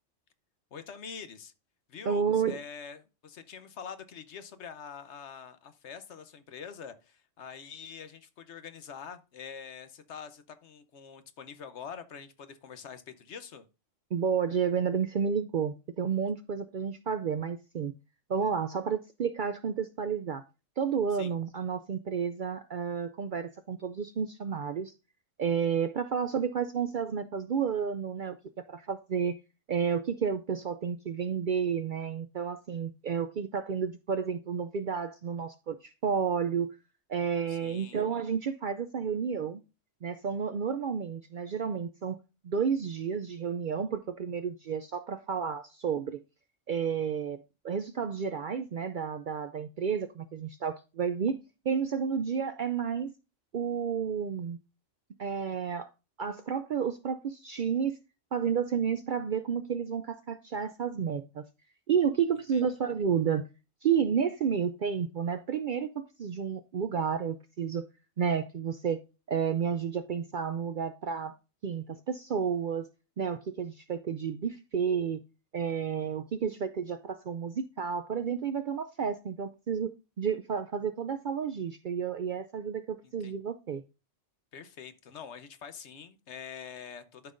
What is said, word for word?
Oi, Tamires. Viu? Oi. É, você tinha me falado aquele dia sobre a, a, a festa da sua empresa, aí a gente ficou de organizar. É, você está você tá com, com disponível agora para a gente poder conversar a respeito disso? Boa, Diego, ainda bem que você me ligou, porque tem um monte de coisa para a gente fazer, mas sim. Vamos lá, só para te explicar, te contextualizar. Todo Sim. ano, a nossa empresa ah, conversa com todos os funcionários para falar sobre quais vão ser as metas do ano, né, o que que é para fazer, é, o que que o pessoal tem que vender, né? Então, assim, é, o que está tendo de, por exemplo, novidades no nosso portfólio. É, então, Sim. a gente faz essa reunião, né? São no- normalmente, né? Geralmente são dois dias de reunião, porque o primeiro dia é só para falar sobre é, resultados gerais, né, da, da, da empresa, como é que a gente está, o que que vai vir, e aí no segundo dia é mais o, é, as próprias, os próprios times fazendo as reuniões para ver como que eles vão cascatear essas metas. E o que que eu preciso da sua Entendi. ajuda? Que nesse meio tempo, né, primeiro que eu preciso de um lugar, eu preciso, né, que você é, me ajude a pensar num lugar para quinhentas pessoas, né, o que que a gente vai ter de buffet, é, o que que a gente vai ter de atração musical, por exemplo, e vai ter uma festa, então eu preciso de fa- fazer toda essa logística e, eu- e é essa ajuda que eu preciso de Entendi. você. Perfeito. Não, a gente faz sim. É, toda,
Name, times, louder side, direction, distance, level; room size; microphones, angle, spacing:
voice 1, 0.7-1.5 1.9-13.7 21.1-21.3 37.5-38.0 62.5-62.6 83.0-83.3 84.5-87.3, left 7 dB, 65° left, 1.1 m, -45 dB
voice 2, 2.1-2.6 14.1-17.9 18.3-20.4 20.8-24.9 25.4-28.4 28.7-29.4 29.7-36.8 37.1-39.6 40.0-42.2 42.4-46.2 46.7-47.4 47.6-51.4 51.7-53.1 53.5-54.6 55.2-55.9 56.2-58.0 58.3-61.4 61.9-63.5 63.8-67.9 68.2-69.0 69.3-71.3 71.6-72.9 73.2-75.2 75.5-83.8, right 7 dB, 60° right, 0.5 m, -31 dB
12.0 x 5.6 x 2.5 m
omnidirectional pair, 1.3 m